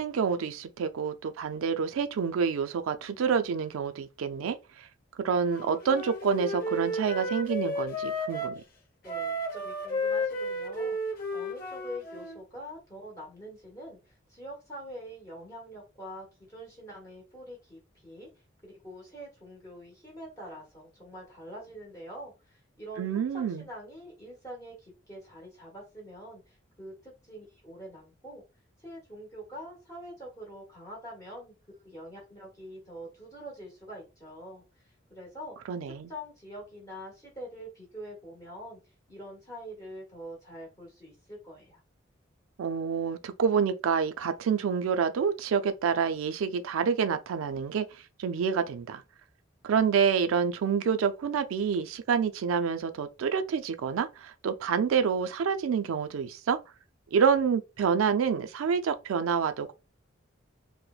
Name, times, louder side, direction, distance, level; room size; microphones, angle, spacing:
voice 1, 0.0-4.9 5.2-8.6 23.0-23.7 35.7-36.1 42.6-47.9 48.2-49.0 49.6-56.6 57.1-59.7, right 6 dB, 90° right, 0.3 m, -28 dB
Wind instrument woodwind instrument, 5.4-8.6 9.1-12.4, equal, 45° left, 0.7 m, -33 dB
voice 2, 9.0-23.1 23.3-28.4 28.8-31.5 31.8-35.6 36.1-41.8, equal, 15° left, 1.0 m, -45 dB
3.1 x 2.0 x 2.3 m
head